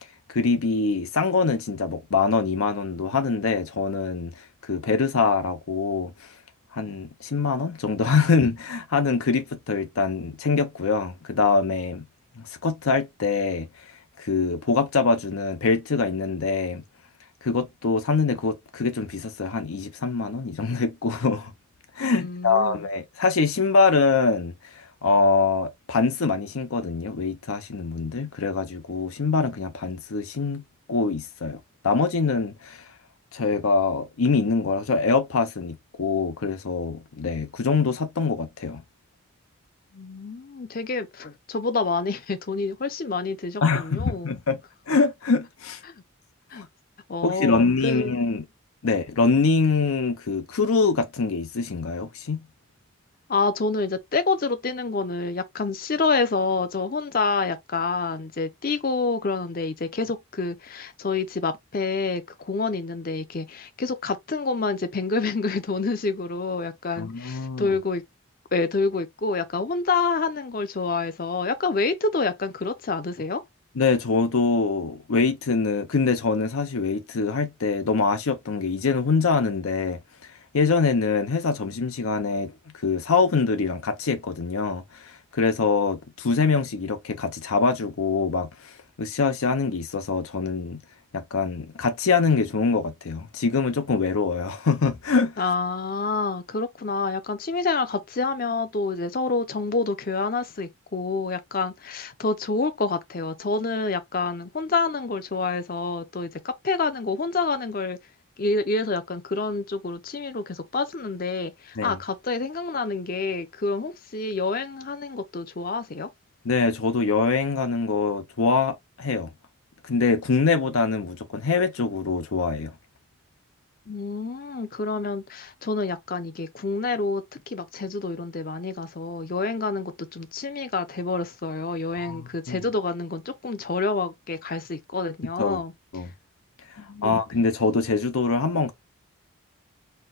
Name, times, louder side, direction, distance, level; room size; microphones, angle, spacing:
voice 1, 0.3-4.3 4.6-6.3 6.7-12.0 12.4-13.7 14.2-16.8 17.4-21.5 22.0-30.6 30.9-32.8 33.3-38.8 43.6-44.6 44.9-45.8 46.6-46.7 47.2-48.4 48.8-52.4 67.0-67.8 73.8-80.0 80.5-82.5 82.8-88.7 89.0-90.8 91.1-95.3 111.8-112.0 116.4-119.3 119.8-122.7 132.0-132.6 135.4-135.6 135.9-136.1 137.0-138.7, left 4 dB, 85° left, 0.6 m, -24 dB
voice 2, 22.2-22.9 39.9-44.4 45.8-45.9 46.5-46.7 47.1-48.1 53.3-68.0 68.5-73.4 95.4-108.0 108.4-116.1 123.9-135.7 136.8-137.2, left 3 dB, 40° left, 0.5 m, -27 dB
4.3 x 2.1 x 3.8 m
head